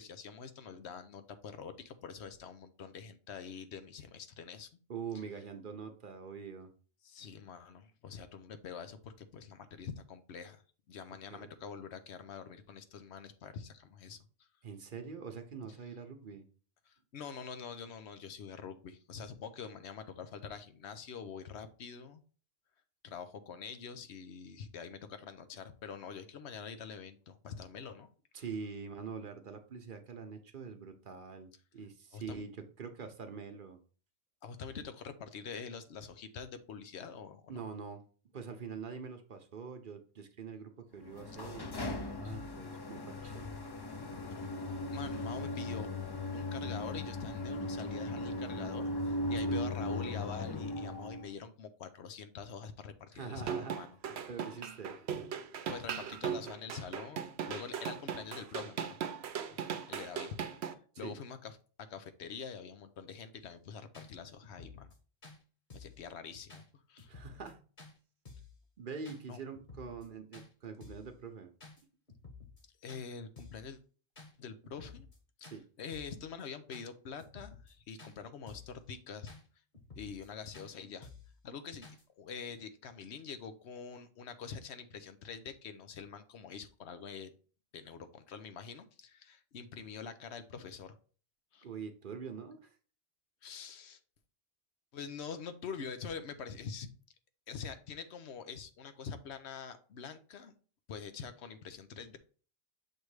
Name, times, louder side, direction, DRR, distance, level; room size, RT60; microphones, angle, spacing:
voice 1, 0.0-4.7 7.0-10.6 10.9-14.5 16.9-22.2 23.0-28.1 32.1-32.4 34.4-37.6 44.3-44.5 44.9-45.9 46.3-54.0 55.7-59.0 59.5-59.6 59.9-60.6 61.0-64.9 65.7-66.6 66.9-67.1 69.3-69.4 72.8-73.8 74.4-75.1 75.4-75.5 75.8-79.3 79.9-81.1 81.4-81.9 82.2-87.3 87.7-91.0 91.5-91.7 93.4-94.0 94.9-96.9 97.5-100.5 100.9-102.2, left 6 dB, 80° left, 10 dB, 1.0 m, -45 dB
voice 2, 4.9-6.7 11.3-11.5 14.6-16.4 28.3-33.8 37.5-38.0 38.3-43.5 49.5-49.6 53.1-53.8 54.1-55.0 61.0-61.1 67.1-67.6 68.8-71.5 75.5-75.6 91.6-92.7, right 5 dB, 55° right, 7 dB, 0.9 m, -44 dB
sound 1, 41.0-51.3, left 1 dB, 30° left, 0.5 m, -38 dB
sound 2, 53.4-60.7, right 7 dB, 80° right, 0.9 m, -38 dB
sound 3, 63.4-63.5 63.9-64.1 64.4-65.0 65.2-65.4 65.7-66.0 66.5-66.6 67.0-67.5 67.8-67.9 68.2-68.6 69.0-69.2 69.5-70.1 70.3-70.5 70.8-71.1 71.6-71.8 72.1-72.6 72.9-73.0 73.4-73.7 74.2-74.3 74.6-75.2 75.4-75.6 75.9-76.2 76.7-76.9 77.2-77.7 78.0-78.1 78.5-78.8 79.3-79.4 79.7-80.3 80.5-80.7 81.0-81.3 81.8-82.0, left 4 dB, 45° left, 1.5 m, -52 dB
6.5 x 3.1 x 4.8 m, 0.39 s
omnidirectional pair, 1.1 m